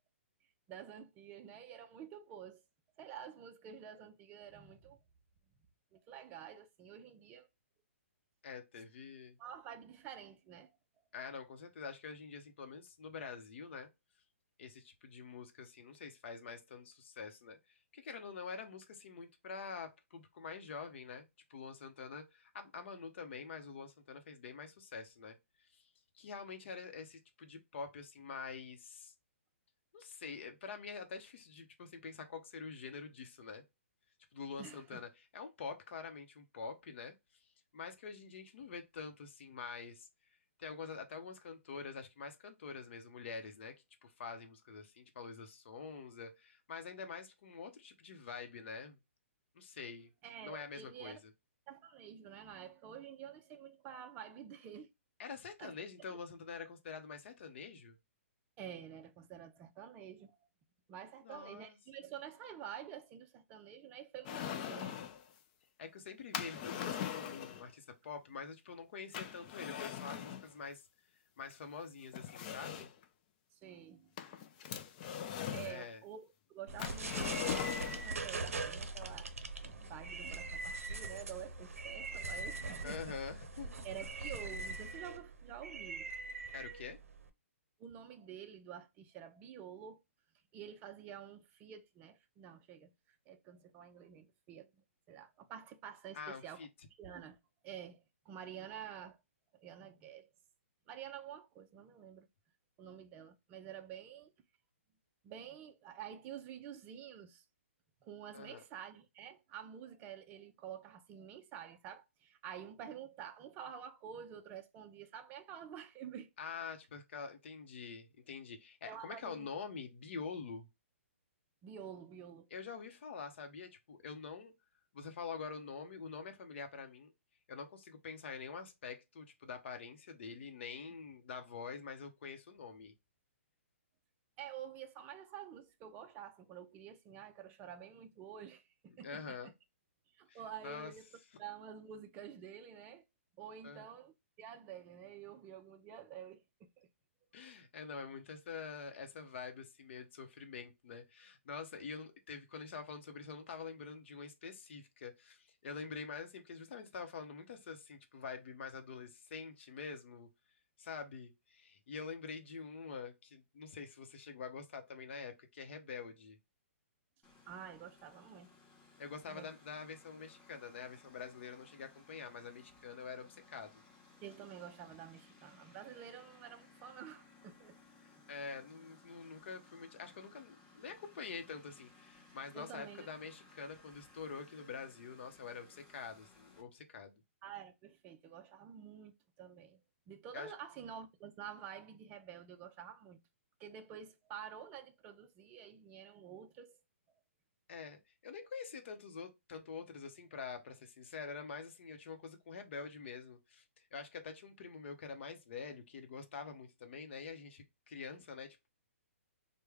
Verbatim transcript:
das antigas, né? E eram muito boas. Sei lá, as músicas das antigas eram muito, muito legais, assim. Hoje em dia É, teve. é uma vibe diferente, né? Ah, não, com certeza. Acho que hoje em dia, assim, pelo menos no Brasil, né? Esse tipo de música, assim, não sei se faz mais tanto sucesso, né? Porque, querendo ou não, era música, assim, muito pra público mais jovem, né? Tipo, o Luan Santana. A, a Manu também, mas o Luan Santana fez bem mais sucesso, né? Que realmente era esse tipo de pop, assim, mais. Não sei, é- pra mim é até difícil de, tipo assim, pensar qual que seria o gênero disso, né? Tipo, do Luan Santana. É um pop, claramente um pop, né? Mas que hoje em dia a gente não vê tanto, assim, mais. Tem algumas, até algumas cantoras, acho que mais cantoras mesmo, mulheres, né? Que, tipo, fazem músicas assim, tipo a Luísa Sonza. Mas ainda é mais com outro tipo de vibe, né? Não sei. Não é a É, mesma ele era coisa. sertanejo, né, na época. Hoje em dia eu não sei muito qual é a vibe dele. Era Mas sertanejo, então o Luan Santana era considerado mais sertanejo? é, ele era considerado sertanejo. Mais sertanejo. Ele Nossa. começou nessa vibe, assim, do sertanejo, né? E foi mudando. É que eu sempre vi ele tanto como um artista pop, mas eu, tipo, eu não conhecia tanto ele. Eu conheço só as músicas mais, mais famosinhas, assim, sabe? Sim. É, É. eu gostava muito daquela vibe do Coração Partido, né? Adolescência, mas Aham. era Pio. Não sei se você já, ouviu- já ouviu. Era o quê? O nome dele, do artista, era Biolo. E ele fazia um Fiat, né? Não, chega. É porque eu não sei falar inglês, né? Fiat, sei lá. Uma participação Ah, um especial com feat. Mariana. É, com Mariana. Mariana Guedes. Mariana alguma coisa, não me lembro o nome dela. Mas era bem. Bem. Aí tinha os videozinhos com as Aham. mensagens, né? A música ele, ele colocava assim, mensagens, sabe? Aí um perguntava, um falava uma coisa, o outro respondia, sabe? Bem aquela vibe. Ah, tipo, aquela... entendi, entendi. É, como é que é o nome? Biolo? Biolo, biolo. Eu já ouvi falar, sabia? Tipo, eu não. Você falou agora o nome, o nome é familiar pra mim. Eu não consigo pensar em nenhum aspecto, tipo, da aparência dele, nem da voz, mas eu conheço o nome. É, eu ouvia só mais essas músicas que eu gostava, assim, quando eu queria, assim, ah, quero chorar bem muito hoje. Aham. Ou aí eu ia Nossa. procurar umas músicas dele, né? Ou Ah. então, dia dele, né? E eu ouvia algum dia dele. É, não, é muito essa, essa vibe, assim, meio de sofrimento, né? Nossa, e eu não- teve, quando a gente tava falando sobre isso, eu não tava lembrando de uma específica. Eu lembrei mais, assim, porque justamente você tava falando muito essa, assim, tipo, vibe mais adolescente mesmo, sabe? E eu lembrei de uma que, não sei se você chegou a gostar também na época, que é Rebelde. Ai, gostava muito. Eu gostava da, Muito. da versão mexicana, né? A versão brasileira eu não cheguei a acompanhar, mas a mexicana eu era obcecado. Eu também gostava da mexicana. A brasileira eu não era muito fã, não. É, nu- nu- nunca fui muito. Acho que eu nunca nem acompanhei tanto assim. Mas Eu nossa, a época também. da mexicana, quando estourou aqui no Brasil, nossa, eu era obcecado, assim, obcecado. Ah, era perfeito. Eu gostava muito também. De Eu todas, acho. assim, novelas na vibe de Rebelde, eu gostava muito. Porque depois parou, né, de produzir, aí vieram outras. É, eu nem conhecia tantos outros, tanto outras assim, pra, pra ser sincero. Era mais assim, eu tinha uma coisa com Rebelde mesmo. Eu acho que até tinha um primo meu que era mais velho, que ele gostava muito também, né? E a gente, criança, né? Tipo,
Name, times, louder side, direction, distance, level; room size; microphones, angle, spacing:
voice 1, 0.7-2.6 3.0-5.0 5.9-7.5 9.4-10.7 34.6-35.0 50.2-51.2 51.7-54.9 55.6-55.7 56.1-56.2 58.6-60.4 60.9-65.0 73.5-74.1 74.4-74.5 75.5-79.3 79.8-83.2 83.8-86.1 86.5-86.6 87.8-90.0 90.5-92.9 93.3-94.8 95.1-96.7 97.0-97.4 97.6-99.2 99.5-100.3 100.9-102.3 102.8-104.3 105.2-107.4 108.0-116.3 118.8-119.5 121.6-122.5 134.4-139.5 140.1-141.0 141.4-143.0 143.4-146.9 167.5-168.5 169.3-169.5 174.2-177.8 182.5-183.1 187.4-189.8 190.1-193.2 193.6-196.8, right 9 dB, 20° right, 0.5 m, -49 dB
voice 2, 8.4-9.4 11.1-13.9 14.6-17.6 17.9-25.4 25.7-25.8 26.2-29.1 29.9-33.6 34.3-37.1 37.7-40.1 40.6-49.0 49.5-50.1 50.4-51.2 55.2-58.0 61.2-61.8 65.8-70.8 71.4-72.9 75.6-76.0 82.8-83.7 86.5-87.0 96.1-96.7 108.3-108.6 116.4-120.7 122.5-124.5 124.9-127.1 127.5-132.9 139.0-139.5 140.3-140.9 143.6-143.9 147.3-160.3 160.8-166.4 169.0-173.8 178.3-187.1 190.3-190.5 197.7-208.7, left 5 dB, 60° left, 0.8 m, -46 dB
sound 1, 64.2-65.2 66.3-67.6 69.1-70.5 71.5-71.6 72.1-73.0 74.2-75.8 76.8-78.1, left 9 dB, 35° left, 0.4 m, -40 dB
sound 2, 76.7-87.3, right 3 dB, 90° right, 0.6 m, -42 dB
Engine, 167.2-186.6, left 3 dB, 15° left, 1.1 m, -63 dB
3.3 x 2.1 x 3.3 m
hypercardioid pair, 145°, 7 cm